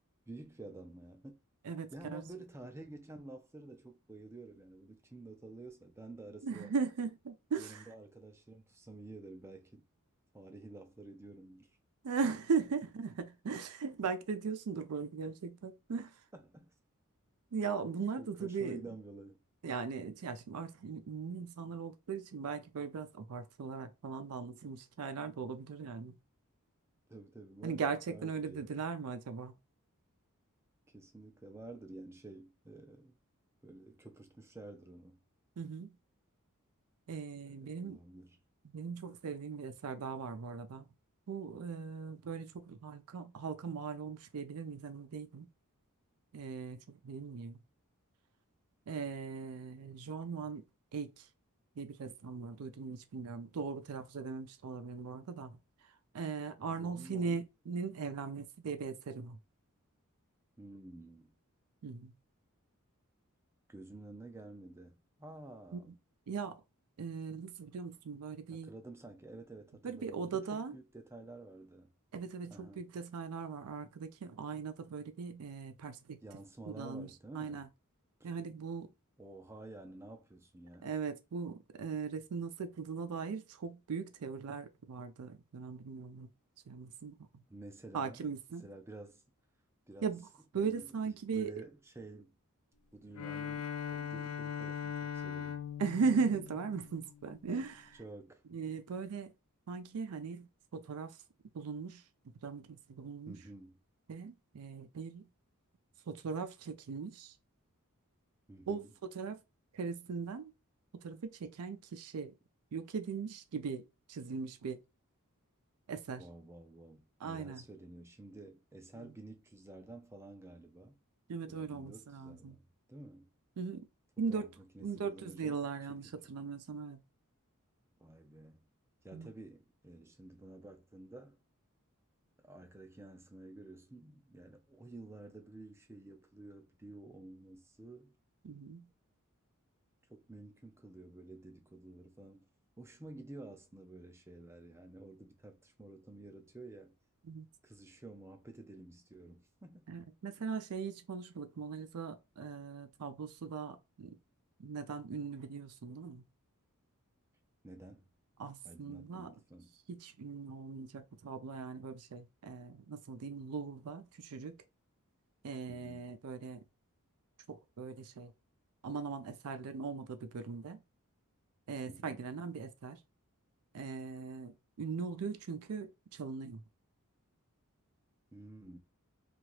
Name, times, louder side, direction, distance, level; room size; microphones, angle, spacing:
voice 1, 0.3-1.4 1.9-6.7 7.6-9.9 10.3-11.8 16.3-16.7 18.2-19.4 27.1-28.7 30.9-33.2 33.6-35.2 37.5-38.4 56.7-57.4 60.6-61.4 63.7-66.0 68.5-71.9 72.5-72.8 76.2-77.7 78.2-78.3 79.2-80.9 87.5-88.2 88.6-89.2 89.9-90.1 90.6-90.9 91.3-92.4 92.9-95.6 98.0-98.4 103.3-103.7 108.5-108.9 116.2-121.0 121.5-123.3 124.2-125.6 125.9-126.2 128.0-128.7 129.0-131.4 132.4-138.1 140.1-142.5 142.8-146.9 147.6-149.9 157.6-158.1 158.6-159.7 165.7-166.1 171.9-172.2 178.3-178.8, right 2 dB, 10° right, 0.4 m, -51 dB
voice 2, 1.6-2.2 6.4-7.8 12.0-16.1 17.5-18.8 19.6-26.2 27.6-29.5 35.6-35.9 37.1-38.0 38.6-40.9 41.3-45.5 46.3-47.6 48.9-50.6 50.9-51.3 51.8-55.6 56.1-59.4 61.8-62.1 65.7-65.8 66.3-66.6 67.0-68.7 69.8-70.7 72.1-76.2 76.7-77.7 78.2-78.9 80.8-86.3 86.7-87.2 87.9-88.7 90.0-90.3 90.5-91.6 95.8-98.0 98.5-99.3 99.7-101.2 101.5-102.0 102.4-103.4 104.1-105.3 106.1-107.4 108.7-108.9 109.1-109.4 109.7-110.5 110.9-112.3 112.7-114.8 115.9-116.2 117.2-117.6 118.9-119.1 121.3-122.6 123.6-123.8 124.2-124.5 124.8-127.0 129.1-129.3 138.4-138.9 147.2-147.5 149.9-154.2 154.6-156.2 158.4-159.3 159.9-164.6 165.4-166.6 167.5-168.3 168.8-170.8 171.7-173.0 173.7-176.6, right 5 dB, 80° right, 0.4 m, -39 dB
Bowed string instrument, 93.1-97.4, left 7 dB, 75° left, 0.4 m, -40 dB
2.8 x 2.4 x 3.0 m
head